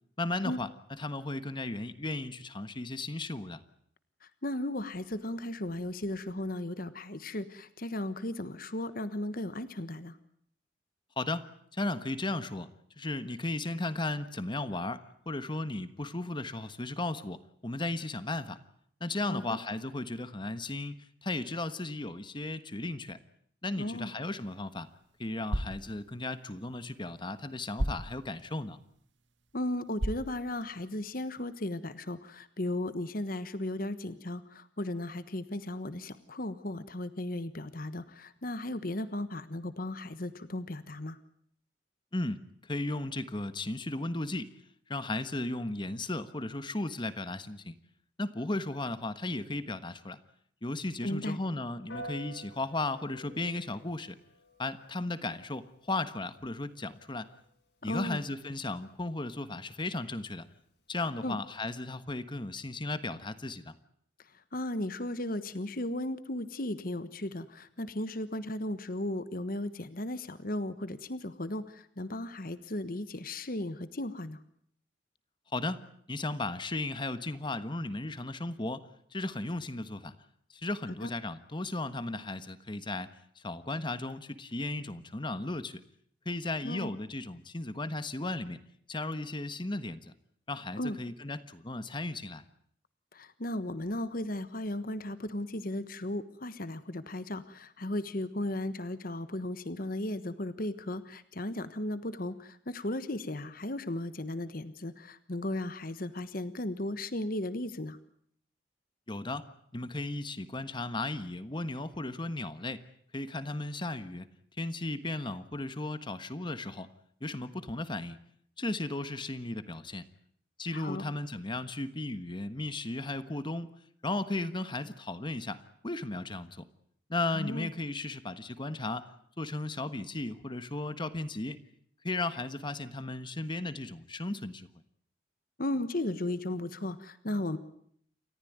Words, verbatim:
慢慢的嗯，话，那他们会更加愿意愿意去尝试一些新事物的。那如果孩子刚开始玩游戏的时候呢，有点儿排斥，家长可以怎么说，让他们更有安全感呢？好的，家长可以这样说，就是你可以先看看怎么样玩儿，或者说你不舒服的时候随时告诉我，我们再一起想办法。那这样的话，好的，孩子会觉得很安心，他也知道自己有一些决定权。那你觉得哦，还有什么方法可以让孩子更加主动的去表达他的想法还有感受呢？嗯，我觉得吧，让孩子先说自己的感受，比如你现在是不是有点儿紧张，或者呢，还可以分享我的小困惑，他会更愿意表达的。那还有别的方法能够帮孩子主动表达吗？嗯，可以用这个情绪的温度计，让孩子用颜色或者说数字来表达心情。那不会说话的话，他也可以表达出来。游戏结束之明白。后呢，你们可以一起画画，或者说编一个小故事，把他们的感受画出来，或者说讲出来。你和孩哦，子分享困惑的做法是非常正确的。这样的话，嗯。孩子他会更有信心来表达自己的。啊，你说的这个情绪温度计挺有趣的。那平时观察动植物，有没有简单的小任务或者亲子活动，能帮孩子理解、适应和进化呢？好的，你想把适应还有进化融入你们日常的生活，这是很用心的做法。其实很多好的，家长都希望他们的孩子可以在小观察中去体验一种成长的乐趣，可以在已有嗯的这种亲子观察习惯里面加入一些新的点子，让孩子可以嗯，更加主动的参与进来。那我们呢会在花园观察不同季节的植物，画下来或者拍照，还会去公园找一找不同形状的叶子或者贝壳，讲一讲它们的不同。那除了这些啊，还有什么简单的点子能够让孩子发现更多适应力的例子呢？有的，你们可以一起观察蚂蚁、蜗牛或者说鸟类，可以看它们下雨、天气变冷或者说找食物的时候有什么不同的反应，这些都是适应力的表现。记录它好，们怎么样去避雨、觅食，还有过冬，然后可以跟孩子讨论一下为什么要这样做。那你们也哦。可以试试把这些观察做成小笔记或者说照片集，可以让孩子发现他们身边的这种生存智慧。嗯，这个主意真不错。那我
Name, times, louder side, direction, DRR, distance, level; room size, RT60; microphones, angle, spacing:
voice 1, 0.2-0.7 1.0-3.6 11.2-12.7 13.0-18.6 19.0-23.2 23.6-24.9 25.2-28.8 42.1-44.5 44.9-47.7 48.2-50.2 50.6-54.2 54.6-57.3 57.8-60.5 60.9-63.7 75.5-75.8 76.1-80.1 80.5-83.1 83.4-85.8 86.2-88.6 88.9-90.1 90.5-92.4 109.1-109.5 109.7-112.8 113.1-114.3 114.6-116.9 117.2-118.2 118.6-120.0 120.6-123.7 124.0-126.6 127.1-129.1 129.4-131.6 132.0-134.7, left 2 dB, 25° left, 13 dB, 1.3 m, -35 dB
voice 2, 4.2-10.2 19.3-19.6 23.8-24.1 29.5-41.2 51.0-51.4 57.8-58.2 61.2-61.4 64.2-74.4 81.0-81.1 86.6-86.9 90.8-91.0 93.1-108.0 120.7-121.0 127.3-127.7 135.6-137.6, left 1 dB, 50° left, 13 dB, 1.3 m, -36 dB
sound 1, 24.2-31.2, equal, 90° right, 2.0 m, -40 dB
Piano, 51.9-61.6, equal, 70° left, 6.9 m, -52 dB
29.0 x 14.5 x 9.4 m, 0.65 s
head